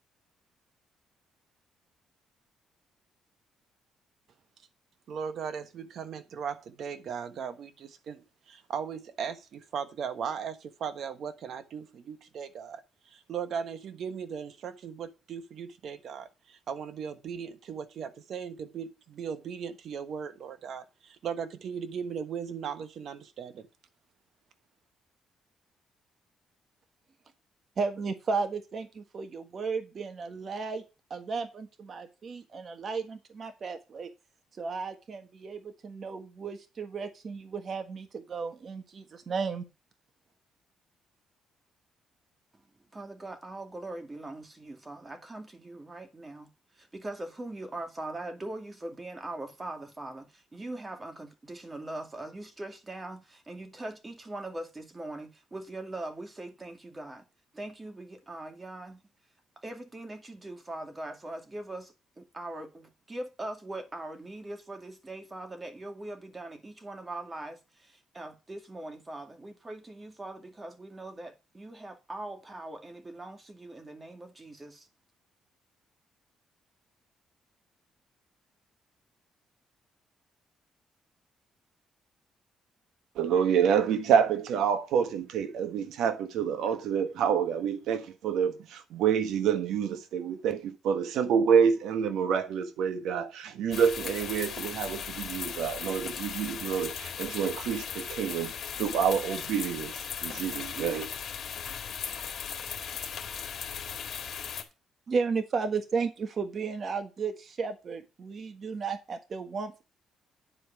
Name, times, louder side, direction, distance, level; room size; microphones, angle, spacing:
voice 1, 5.1-12.8 13.1-23.7, right 7 dB, 65° right, 1.3 m, -38 dB
voice 2, 27.8-30.8 31.1-34.1 34.6-39.6 105.1-109.8, right 5 dB, 50° right, 1.4 m, -34 dB
voice 3, 42.9-57.3 57.5-59.0 59.6-74.9, right 2 dB, 20° right, 2.2 m, -41 dB
voice 4, 83.1-101.2, right 7 dB, 80° right, 1.3 m, -27 dB
sound 1, 93.7-104.6, left 7 dB, 55° left, 2.0 m, -37 dB
9.8 x 4.9 x 6.9 m
cardioid pair, 90°, 0 cm